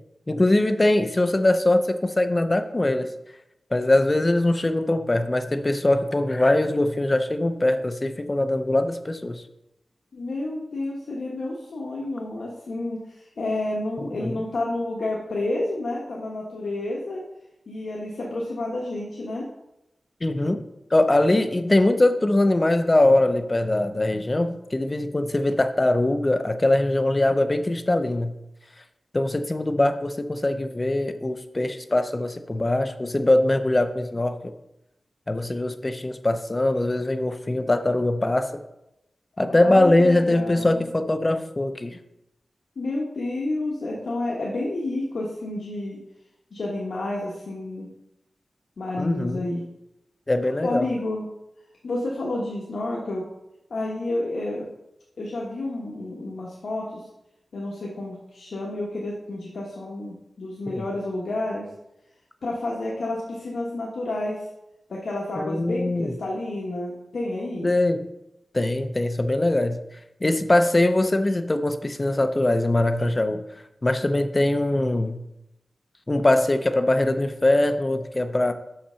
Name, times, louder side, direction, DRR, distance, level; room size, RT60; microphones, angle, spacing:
voice 1, 0.3-3.1 3.7-9.4 14.0-14.4 20.2-20.6 20.9-28.3 29.1-34.5 35.3-38.5 39.4-42.0 49.0-49.5 50.3-50.9 60.7-60.9 65.4-66.1 67.6-68.1 68.5-69.8 70.2-73.4 73.8-75.2 76.1-78.5, left 1 dB, 25° left, 9 dB, 0.6 m, -22 dB
voice 2, 10.1-17.2 17.7-19.5 39.5-40.9 42.8-46.0 46.5-47.9 48.8-49.6 50.6-51.3 51.8-53.3 53.7-54.7 55.2-57.0 57.5-61.7 62.4-64.4 64.9-67.7, left 2 dB, 80° left, -4 dB, 1.2 m, -30 dB
6.6 x 5.7 x 5.6 m, 0.89 s
wide cardioid pair, 90°, 0 cm